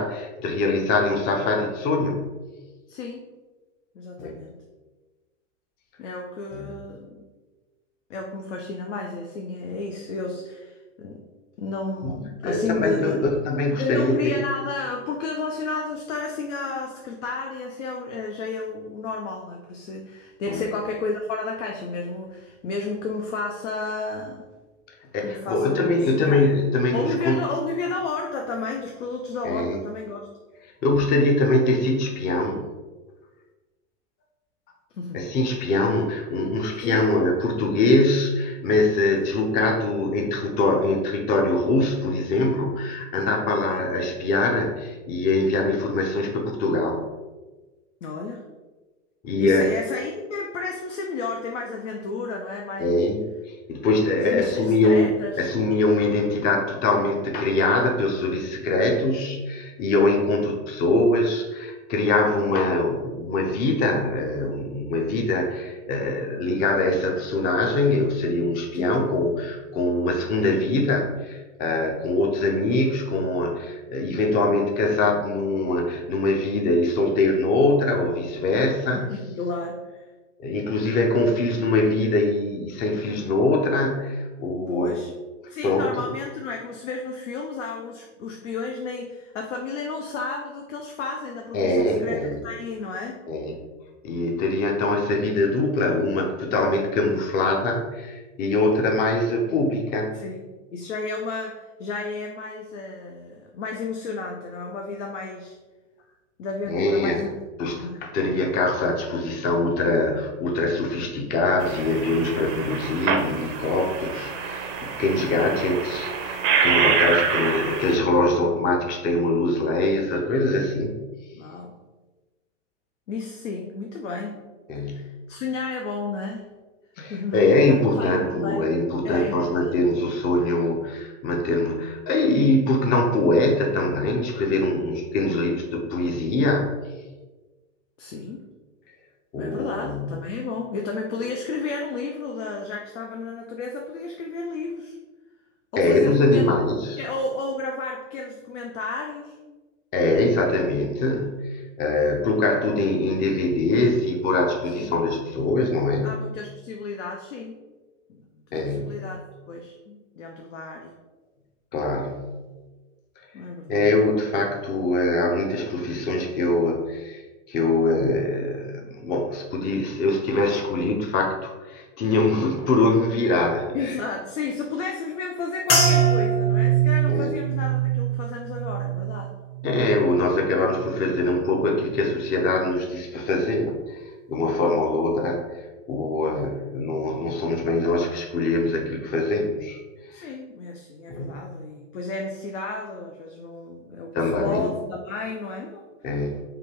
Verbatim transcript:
de realizarem o safari de sonho. Eu também eu eu também de não gostaria queria que nada porque relacionado a estar assim à secretária, assim, é o é já é o normal, não é? Por isso tem que ser qualquer coisa fora da caixa, mesmo mesmo que me faça que me bom, faça eu também eu também beneficiar. também Ou viver da ou viver da horta também, dos produtos da horta, eh, também gosto. eu gostaria também de ter sido espião, assim espião, um um Sim, espião, eh, português, mas, eh, deslocado em território em território russo, por exemplo, andar para lá a espiar e a enviar informações para Portugal. olha, E, isso eh essa aí é parece-me ser melhor, tem mais aventura, não é? Mais É, e depois, eh, cenas assumiam secretas. assumiam uma identidade totalmente criada pelos serviços secretos, iam ao encontro de pessoas, criavam uma uma vida, eh, uma vida, eh, ligada a essa personagem. Eu seria um espião Sim, com com uma segunda vida, ah, com outros amigos, com, eh, eventualmente casado numa numa vida e solteiro noutra, ou vice-versa. claro. Inclusive é com filhos numa vida e, e sem filhos noutra. O, Pois. Sim, pronto. normalmente, não é, como se vê nos filmes, há alguns os espiões nem a família não sabe do que eles fazem, da profissão É, secreta que é, têm, não é? é. E teria então essa vida dupla, uma totalmente camuflada e outra mais, eh, pública. Sim. Isso já é uma já é mais, eh, mais emocionante, não é? Uma vida mais de aventura, mais É, pois emocionante. teria carros à disposição ultra, ultra sofisticados e aviões para conduzir, helicópteros, pequenos gadgets, com aquelas, aqueles relógios automáticos que têm uma luz laser, coisas assim. Uau! Isso sim, muito bem. É. Sonhar é bom, não é? É é importante, Faz-nos bem. é importante É nós importante. mantermos o sonho, mantermos. E, e por que não poeta também, escrever um- uns pequenos livros de poesia? Sim. É verdade, O, também é bom. Eu também podia escrever um livro, da já que estava na natureza, podia escrever livros. Ou é, fazer dos pequeno animais. ou ou gravar pequenos documentários. É, exatamente. Eh, colocar tudo em, em D V Ds e pôr à disposição Sim, das pessoas, não é? há muitas possibilidades, sim. Muitas É, possibilidades depois, dentro da área. claro. Não é É, verdade? eu de facto, eh, há muitas profissões que eu, que eu, eh, bom, se podia, se eu se tivesse escolhido, de facto, tinha muito por onde me virar. Exato, sim, se pudéssemos mesmo fazer qualquer coisa, não é? Se calhar não É, fazíamos nada daquilo que fazemos agora, é verdade. é, o- nós acabamos por fazer um pouco aquilo que a sociedade nos disse para fazer, de uma forma ou de outra. O, eh, não, não somos bem nós que escolhemos aquilo que fazemos. Sim, é assim, é verdade. E depois é a necessidade, às vezes não é o que se Também, pode também, não é? Não, é.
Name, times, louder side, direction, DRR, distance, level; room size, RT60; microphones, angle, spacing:
voice 1, 0.0-2.2 4.2-4.4 6.5-6.7 12.0-14.4 20.5-20.6 25.1-27.4 29.4-29.8 30.8-32.6 35.1-47.0 49.2-49.7 52.8-53.2 53.7-79.1 80.4-85.0 85.6-86.1 91.5-92.4 93.3-93.6 94.0-100.1 106.7-107.2 107.6-121.0 124.7-125.1 127.0-136.7 139.3-140.2 145.8-147.0 149.9-151.5 151.8-156.1 158.5-159.0 161.7-162.3 163.7-167.2 167.5-173.9 177.1-177.3 179.6-184.0 184.3-185.4 185.9-189.8 190.1-190.3 191.1-191.5 194.1-194.7 196.0-196.4, left 2 dB, 25° left, 2 dB, 0.5 m, -23 dB
voice 2, 2.9-3.3 3.9-4.6 6.0-7.2 8.1-11.2 11.6-13.3 13.7-24.5 25.2-26.4 26.9-30.3 34.9-35.4 36.8-37.1 43.1-43.8 48.0-48.4 49.4-53.1 54.2-55.5 56.3-56.4 68.7-69.1 78.9-80.0 84.7-85.1 85.5-93.2 100.1-105.6 106.4-107.4 107.8-108.1 121.3-121.8 123.1-124.4 124.8-126.5 127.0-128.7 129.0-129.8 138.0-138.5 139.3-145.0 145.7-146.5 147.0-149.4 150.4-150.6 154.7-155.0 156.0-157.6 158.1-160.9 163.3-164.1 173.7-179.3 184.7-184.8 186.3-186.5 190.1-195.9, left 4 dB, 75° left, 2 dB, 0.5 m, -32 dB
sound 1, 111.6-118.0, right 6 dB, 40° right, 0.5 m, -26 dB
sound 2, 175.7-180.2 180.6-181.2 181.8-182.0, right 7 dB, 50° left, 1.2 m, -23 dB
3.4 x 2.2 x 2.9 m, 1.2 s
figure-of-eight pair, 95°, 37 cm